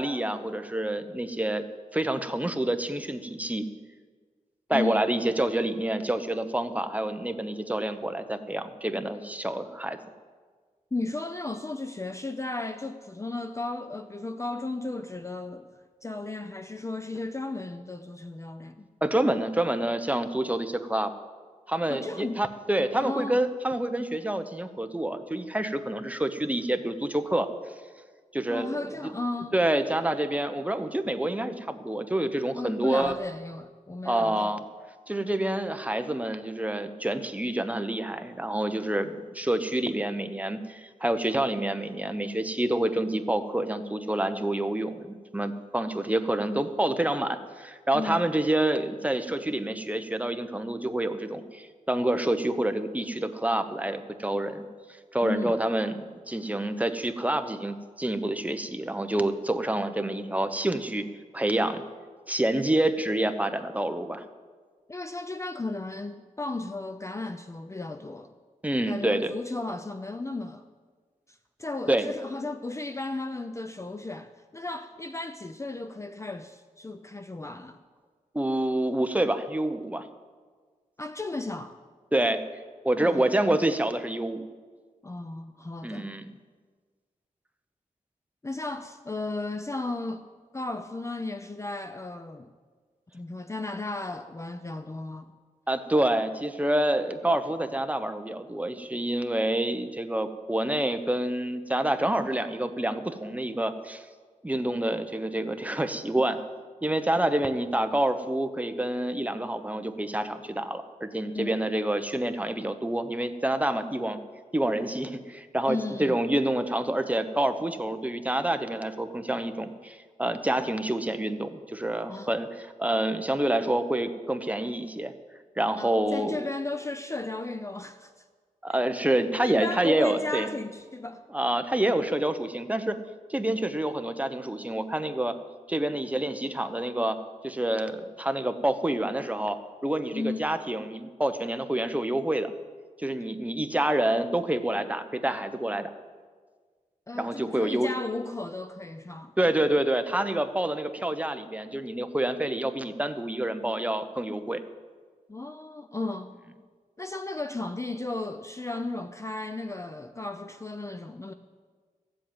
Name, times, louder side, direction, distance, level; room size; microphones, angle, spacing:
voice 1, 0.0-1.6 1.9-3.6 4.7-10.0 19.0-21.1 21.7-27.5 28.3-28.8 29.5-33.1 34.0-34.6 35.1-54.7 55.1-61.0 61.3-61.8 62.3-64.2 68.6-69.3 71.9-72.1 78.3-80.0 82.1-82.4 82.8-84.4 85.8-86.3 95.7-104.1 104.4-106.4 106.8-114.2 114.5-125.1 125.6-126.3 128.6-130.5 131.3-133.0 133.3-135.4 135.7-137.2 137.4-142.5 143.0-145.9 147.1-147.9 149.4-154.6, right 1 dB, 10° right, 0.9 m, -27 dB
voice 2, 4.7-5.1 10.9-15.7 16.0-18.9 21.9-22.4 23.0-23.4 28.5-29.6 32.6-34.5 47.9-48.3 55.2-55.6 64.9-68.3 68.9-70.6 71.3-77.8 81.0-81.8 83.0-83.2 85.0-86.1 88.4-90.2 90.5-92.5 93.1-95.3 111.3-111.7 115.7-116.2 122.1-122.3 125.8-128.1 128.7-128.8 129.4-131.2 140.1-140.5 144.8-144.9 147.1-149.3 155.3-156.3 157.0-161.3, left 2 dB, 20° left, 0.5 m, -35 dB
14.5 x 7.8 x 8.8 m
wide cardioid pair, 90°, 14 cm